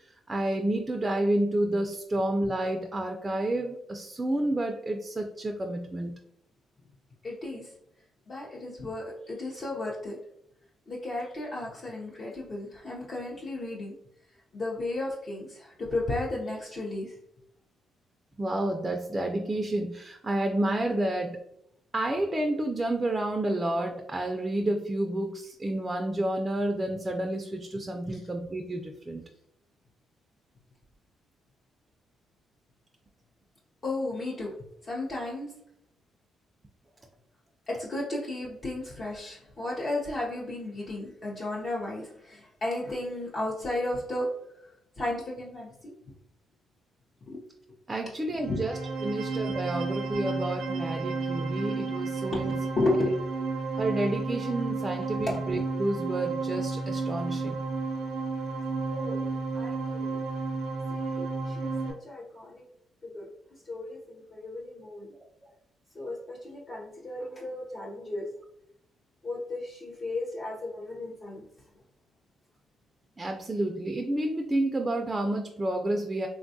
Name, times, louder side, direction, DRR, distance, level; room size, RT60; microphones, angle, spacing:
voice 1, 0.3-6.2 18.4-21.4 21.9-29.3 47.9-52.5 52.9-53.0 53.8-57.6 73.2-76.3, right 1 dB, 20° right, 4 dB, 0.3 m, -30 dB
voice 2, 7.2-7.7 8.3-10.2 10.9-13.9 14.5-17.1 28.1-28.2 33.8-34.5 34.8-35.5 37.7-44.3 44.6-45.9 47.3-47.4 48.3-48.6 52.3-53.2 55.2-55.4 58.9-59.2 59.5-60.2 60.9-62.6 63.0-65.1 65.9-68.3 69.2-71.5, left 2 dB, 45° left, -5 dB, 0.6 m, -34 dB
sound 1, 48.3-61.9, right 3 dB, 85° right, 0.4 m, -32 dB
3.4 x 2.2 x 2.6 m, 0.78 s
cardioid pair, 90°, 0 cm